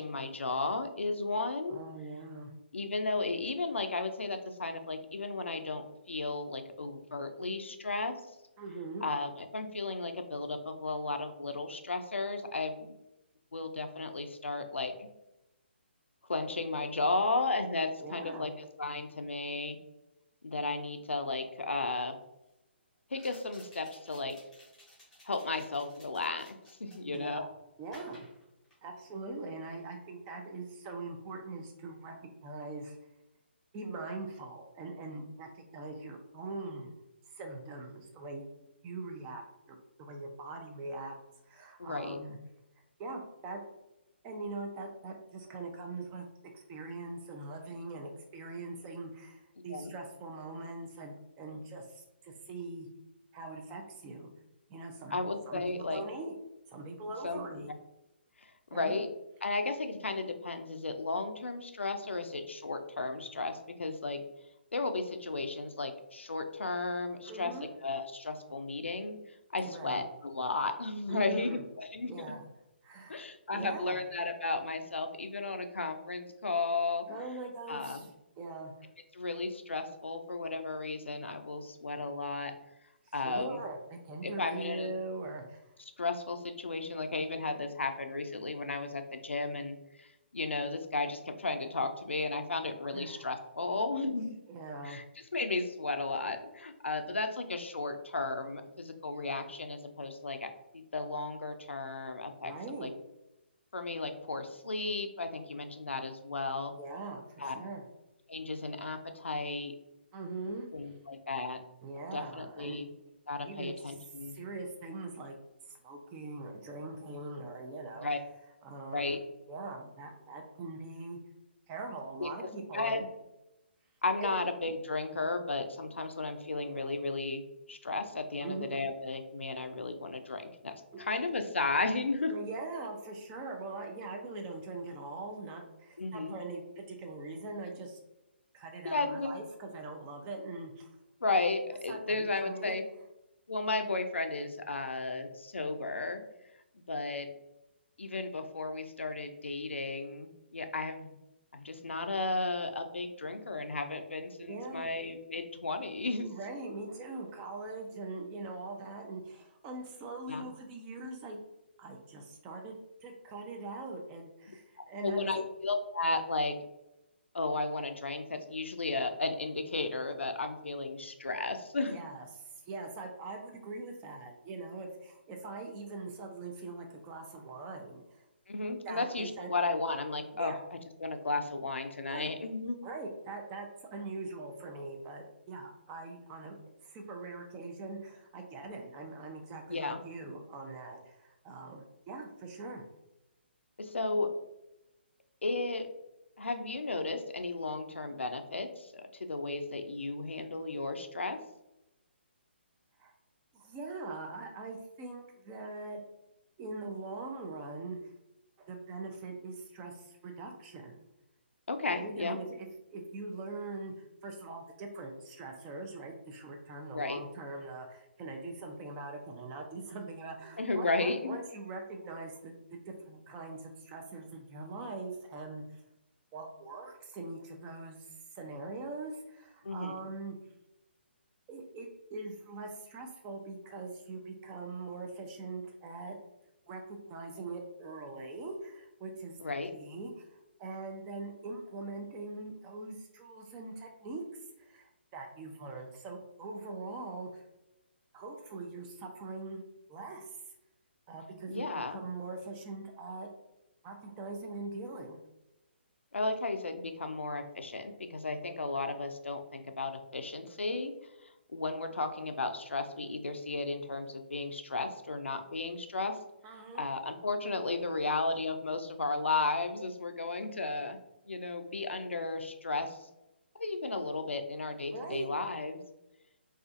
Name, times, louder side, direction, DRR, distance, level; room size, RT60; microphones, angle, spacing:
voice 1, 0.0-1.8 2.7-8.2 9.0-12.9 13.5-15.1 16.3-18.5 18.8-19.8 20.4-22.2 23.1-24.4 25.2-26.5 26.8-27.4 41.8-42.2 49.7-49.9 55.1-56.0 57.2-57.7 58.4-59.1 59.4-64.2 64.7-67.5 67.8-69.1 69.5-72.1 73.1-77.0 77.7-78.1 79.1-82.5 83.1-83.6 84.2-84.9 86.0-90.1 90.3-94.4 94.8-95.0 95.3-102.5 102.8-102.9 103.7-106.7 107.4-107.6 108.3-109.7 110.7-111.6 112.1-112.9 113.3-114.4 118.0-118.2 118.9-119.2 122.2-123.1 124.0-130.7 131.0-132.3 136.0-136.4 138.8-139.3 141.2-142.8 143.5-146.2 146.7-147.3 148.0-151.2 151.5-156.3 160.3-160.5 165.0-166.5 167.3-172.1 178.5-180.5 181.0-182.8 189.7-190.0 193.8-194.3 195.4-195.9 196.4-201.4 211.7-212.4 216.9-217.2 220.6-221.4 229.6-229.9 239.4-239.7 251.5-252.0 256.1-260.9 261.5-266.2 266.7-271.0 271.3-273.0 273.6-275.8, left 3 dB, 85° left, 7 dB, 0.3 m, -34 dB
voice 2, 1.7-2.5 8.6-9.1 18.0-18.5 27.1-27.5 27.8-28.3 28.8-33.0 33.7-36.9 37.3-38.5 38.8-41.1 41.5-42.4 43.0-43.6 44.2-46.3 46.5-52.9 53.3-54.3 54.7-55.2 55.5-56.3 56.7-57.7 58.7-59.0 67.2-67.7 69.6-70.0 71.1-71.6 72.1-72.5 72.8-74.0 77.1-78.1 78.4-78.7 83.0-85.7 92.9-93.3 93.7-93.8 94.5-95.0 102.4-103.0 106.8-107.8 110.1-110.7 111.8-112.8 113.4-113.9 114.3-115.4 115.7-118.1 118.6-119.2 119.5-121.2 121.7-123.0 124.2-124.3 128.4-128.7 130.9-131.0 132.3-138.0 138.5-140.9 141.9-142.7 154.4-154.9 156.2-161.4 161.8-165.4 171.8-178.3 178.8-179.5 180.3-180.6 182.1-182.3 182.8-186.6 186.8-192.8 203.0-203.1 203.5-206.0 206.6-208.0 208.6-211.0 211.9-213.9 214.2-225.8 226.3-230.4 231.5-236.2 236.7-239.4 239.7-244.2 244.6-247.4 248.1-249.6 249.9-250.3 251.1-251.6 251.9-253.3 253.8-255.2 266.4-266.9 274.9-275.4, right 3 dB, 20° right, 2 dB, 0.4 m, -42 dB
sound 1, 21.4-21.5 23.1-27.3 27.8-29.2 29.5-29.8, left 1 dB, 5° left, 1.2 m, -57 dB
2.4 x 2.4 x 2.4 m, 0.91 s
figure-of-eight pair, 140°, 6 cm